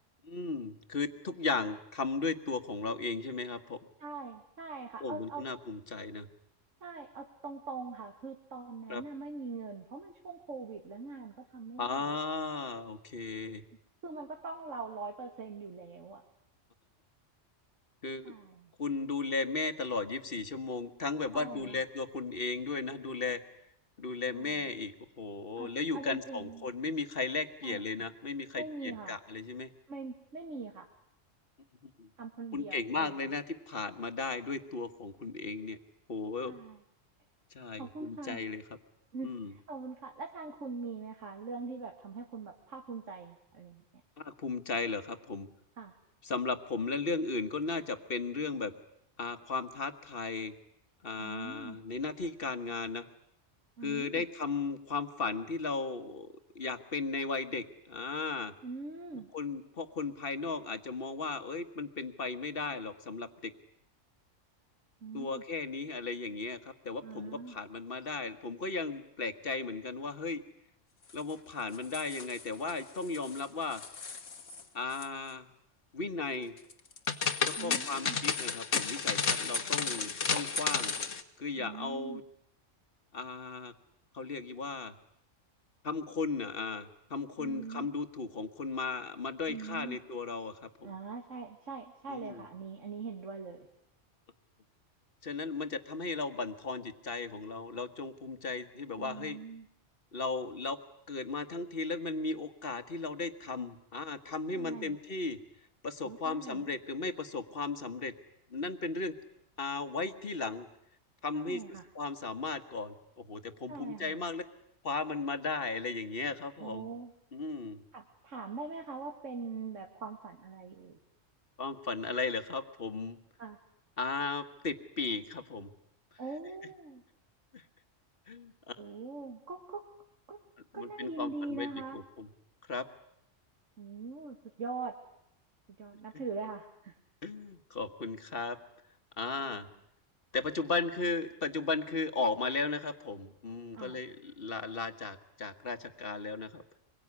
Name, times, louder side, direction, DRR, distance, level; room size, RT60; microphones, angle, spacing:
voice 1, 0.2-3.8 5.0-6.3 8.9-9.0 11.8-13.6 18.0-18.3 18.8-23.4 24.0-29.7 32.0-32.1 32.5-35.8 36.1-36.6 37.5-38.6 39.2-39.5 44.2-45.5 46.2-48.7 49.2-50.6 51.0-53.1 53.8-56.3 56.6-58.5 59.3-63.5 65.1-70.4 71.1-73.8 74.7-75.5 75.9-76.5 77.4-81.0 81.4-82.2 83.1-83.7 84.1-85.0 85.8-90.9 92.1-92.4 95.2-99.4 100.1-100.8 101.1-105.4 105.8-108.1 108.5-109.1 109.6-110.7 111.2-111.6 112.0-114.4 114.8-116.9 117.3-117.8 121.6-123.2 124.0-125.7 127.5-127.6 128.3-128.7 130.7-132.3 132.7-132.9 137.2-138.6 139.2-139.7 140.3-146.6, left 4 dB, 50° left, 9 dB, 1.6 m, -36 dB
voice 2, 4.0-5.5 6.8-12.1 14.0-16.2 18.2-18.7 21.3-21.8 24.3-24.7 25.6-26.7 27.6-27.8 28.6-29.2 29.9-30.9 32.2-33.3 36.4-36.8 37.8-38.4 39.1-43.8 45.8-46.0 51.2-51.8 53.8-54.3 58.6-59.3 65.0-65.4 67.0-67.6 77.6-78.2 81.6-82.2 87.4-87.9 89.5-90.0 90.8-93.7 99.0-99.7 104.5-105.0 106.0-106.7 111.3-111.9 113.7-114.2 116.6-117.1 117.9-121.0 123.4-123.6 126.2-127.0 128.8-129.9 130.3-130.4 130.7-132.0 133.8-135.0 135.8-137.0 139.5-139.6 143.8-144.0, right 4 dB, 75° right, 4 dB, 2.2 m, -42 dB
sound 1, 71.7-72.7 73.0-73.4 73.7-74.6 74.9-75.0 76.7-81.2, left 5 dB, 75° left, 1.8 m, -33 dB
26.0 x 22.0 x 9.7 m, 0.74 s
omnidirectional pair, 1.3 m